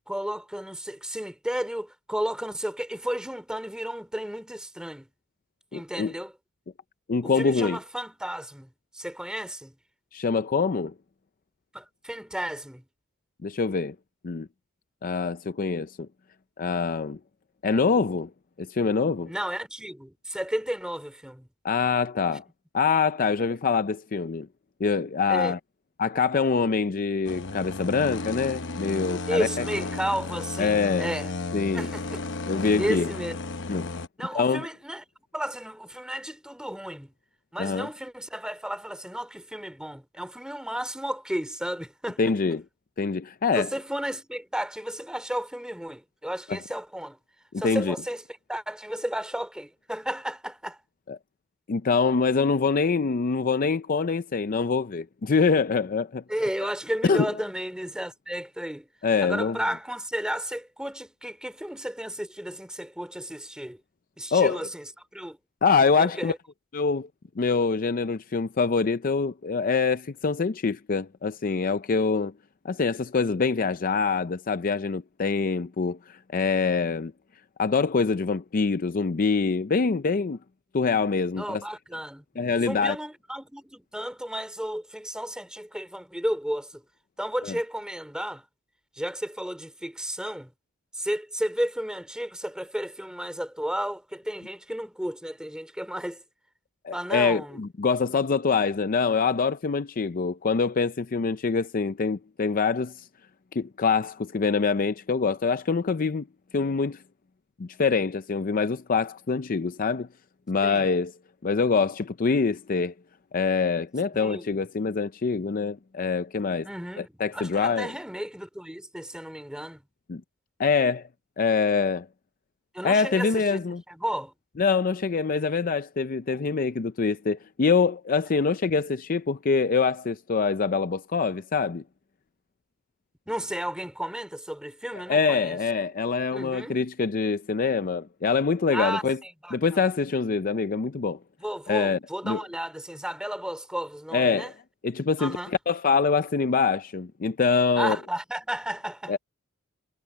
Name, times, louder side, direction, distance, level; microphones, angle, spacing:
voice 1, 0.1-5.1 5.7-6.3 7.2-8.7 8.9-9.7 11.7-12.8 19.3-21.5 23.5-23.6 25.3-25.5 29.3-31.3 31.7-32.2 32.8-33.4 34.2-35.0 35.3-37.1 37.5-42.6 43.5-47.2 47.6-48.2 48.5-50.8 56.3-58.9 59.2-63.8 64.2-64.8 65.1-65.4 65.9-66.4 81.4-82.2 82.6-86.8 87.2-88.4 89.0-90.5 90.9-96.2 96.9-97.6 110.6-110.9 114.2-114.6 116.6-119.8 122.7-123.6 123.9-124.3 133.3-135.6 136.3-136.8 138.7-139.8 141.4-144.5 145.2-145.5 147.8-149.2, equal, 5° right, 3.0 m, -33 dB
voice 2, 5.7-6.1 7.1-7.8 10.1-10.9 13.4-13.9 14.2-14.5 15.0-16.1 16.6-17.2 17.6-18.3 18.6-19.3 21.6-22.4 22.7-24.5 24.8-25.6 26.0-29.5 30.6-31.1 31.5-31.9 32.5-33.1 33.7-33.9 34.3-34.7 37.6-37.9 42.2-42.6 43.0-43.7 46.5-46.6 47.6-47.9 51.1-51.2 51.7-56.2 57.1-57.3 59.0-59.6 64.3-64.6 65.6-66.3 66.7-67.1 67.4-72.3 72.6-77.1 77.6-80.4 80.7-81.6 82.4-83.0 87.5-87.6 96.8-103.1 103.5-106.3 106.5-107.0 107.6-110.1 110.5-111.1 111.4-112.9 113.3-116.7 117.0-117.9 120.1-120.2 120.6-121.1 121.4-122.1 122.8-123.8 124.6-131.8 135.1-139.2 139.5-141.2 141.7-142.0 142.2-142.4 144.1-144.5 144.8-148.0 149.1-149.2, left 5 dB, 40° left, 0.5 m, -25 dB
sound 1, 27.2-34.1, left 3 dB, 60° left, 1.0 m, -34 dB
head